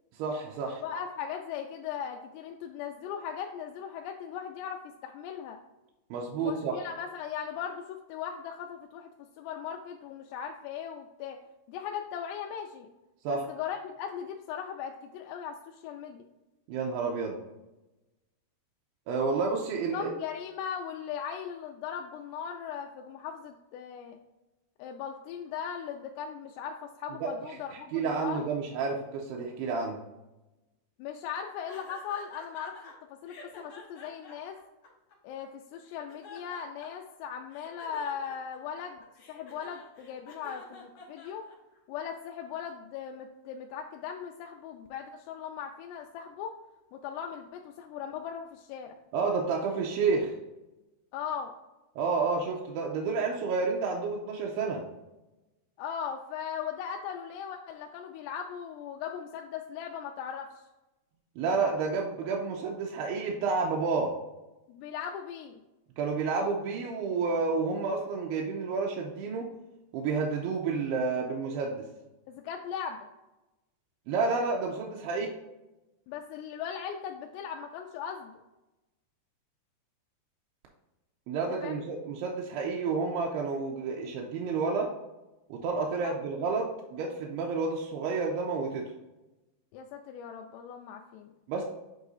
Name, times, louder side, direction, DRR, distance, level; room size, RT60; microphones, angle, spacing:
voice 1, 0.1-0.8 6.1-6.8 13.2-13.5 16.7-17.4 19.1-20.1 27.2-27.3 27.7-30.0 49.1-50.3 52.0-54.8 61.4-64.1 66.0-69.5 69.9-71.9 74.1-75.3 81.3-84.9 85.5-88.8 91.5-91.6, right 4 dB, 85° right, -1 dB, 2.7 m, -30 dB
voice 2, 0.8-5.6 6.4-9.1 9.4-11.4 11.7-12.9 13.3-16.2 19.9-24.2 24.8-28.5 31.0-32.8 33.1-34.6 35.2-39.0 39.3-41.5 41.9-46.6 46.9-49.0 51.1-51.5 55.8-60.5 64.7-65.6 72.3-73.1 76.1-78.3 81.6-81.8 85.9-86.2 89.7-91.3, left 8 dB, 90° left, 3 dB, 2.7 m, -38 dB
sound 1, 31.7-32.9 33.3-35.4 35.9-37.1 37.5-41.8, left 3 dB, 75° left, 1.4 m, -49 dB
8.1 x 4.8 x 2.6 m, 1.0 s
omnidirectional pair, 4.8 m